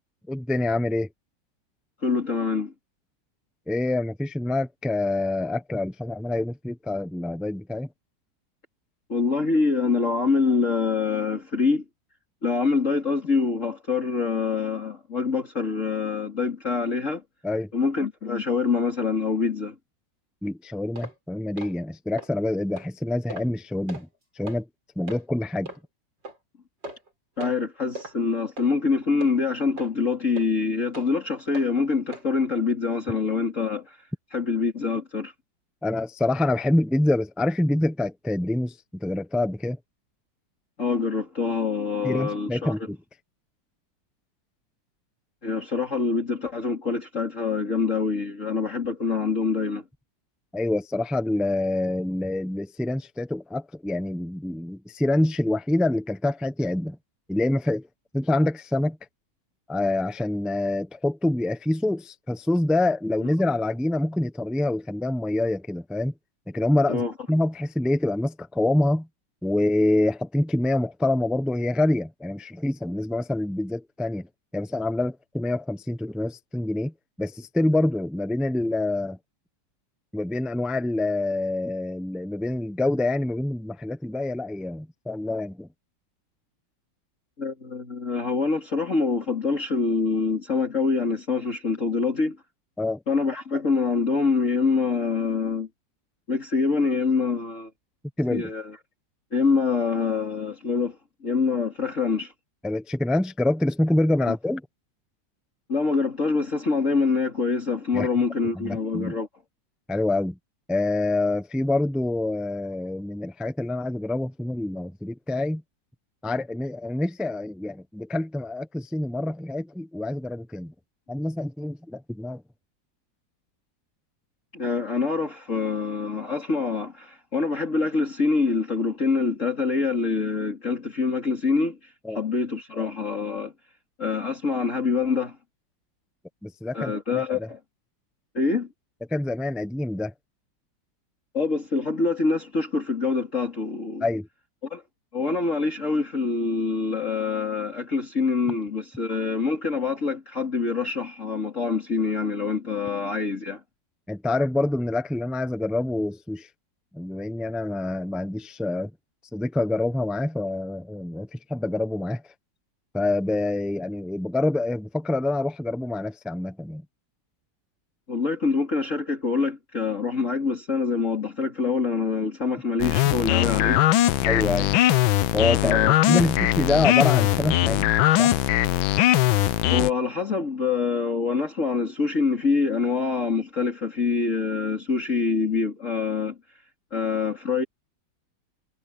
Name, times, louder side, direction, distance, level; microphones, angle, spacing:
voice 1, 0.3-1.1 3.7-7.9 17.4-17.7 20.4-24.1 24.4-24.6 25.0-25.7 35.8-39.8 42.0-43.0 50.5-57.0 57.3-57.9 58.1-59.0 59.7-66.1 66.5-67.0 67.3-69.1 69.4-74.3 74.5-76.9 77.2-79.2 80.1-85.7 92.8-93.0 98.2-98.5 102.6-104.6 107.9-108.1 108.5-109.1 109.9-110.4 110.7-115.6 116.2-120.7 121.1-122.4 132.0-132.2 136.4-137.5 139.1-140.1 144.0-144.3 154.1-156.5 156.9-158.9 159.3-162.2 162.9-166.8 174.2-174.8 175.3-177.9 178.2-178.4, left 2 dB, ahead, 0.4 m, -26 dB
voice 2, 2.0-2.7 9.1-11.8 12.4-17.2 17.7-19.8 27.4-34.0 34.3-35.3 40.8-42.7 45.4-49.8 66.9-67.1 87.4-92.4 93.1-95.7 96.3-97.7 98.3-98.8 99.3-101.0 101.2-102.3 104.3-104.4 105.7-109.3 124.5-133.5 134.0-135.4 136.7-137.6 138.4-138.7 141.3-144.0 144.7-144.8 145.1-153.6 168.1-173.8 175.6-176.2 179.7-186.4 186.9-187.6, left 4 dB, 40° left, 3.5 m, -25 dB
sound 1, 21.0-21.2 21.6-21.7 22.2-22.3 22.8-22.9 23.3-23.5 23.9-24.1 24.5-24.6 25.1-25.2 25.7-25.8 26.2-26.4 26.8-27.1 27.4-27.6 27.9-28.1 28.6-28.7 29.2-29.3 29.8-29.9 30.3-30.5 30.9-31.1 31.5-31.7 32.1-32.3 32.7-32.8, right 1 dB, 65° right, 6.5 m, -38 dB
sound 2, 172.8-179.9, left 15 dB, 85° left, 1.4 m, -20 dB
omnidirectional pair, 2.1 m